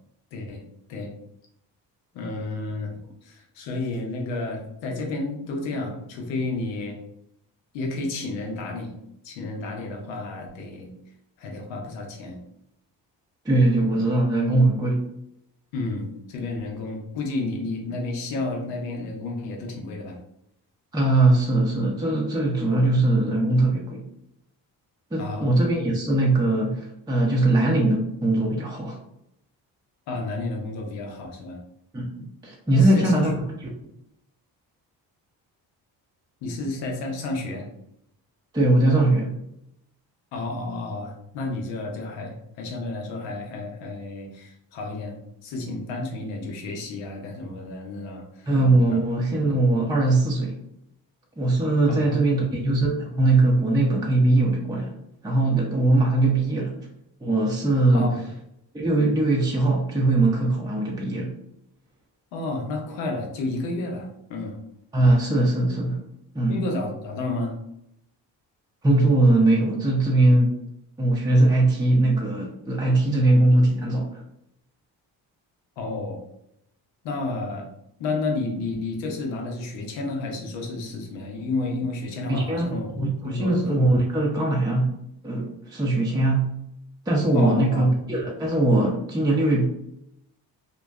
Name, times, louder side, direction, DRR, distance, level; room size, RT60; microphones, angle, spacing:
voice 1, 0.3-0.6 0.9-1.1 2.1-2.9 3.2-7.0 7.7-8.9 9.2-10.9 11.4-12.4 15.7-20.2 25.2-25.5 30.1-31.6 32.7-33.3 36.4-37.7 40.3-48.6 48.9-49.0 51.9-52.1 57.9-58.3 62.3-64.6 66.5-67.5 75.8-76.2 77.0-77.7 78.0-82.9 83.2-83.6 87.3-87.9, left 2 dB, 85° left, 1 dB, 0.7 m, -31 dB
voice 2, 13.4-15.1 20.9-24.1 25.1-29.0 31.9-33.3 38.5-39.3 48.5-50.5 51.4-54.9 55.2-56.7 57.2-58.1 58.7-61.3 64.9-66.0 66.3-66.6 68.8-70.6 71.0-74.2 82.3-84.9 85.2-86.5 87.1-89.6, right 2 dB, 10° right, -2 dB, 0.5 m, -21 dB
2.6 x 2.1 x 2.2 m, 0.79 s
supercardioid pair, 60°, 44 cm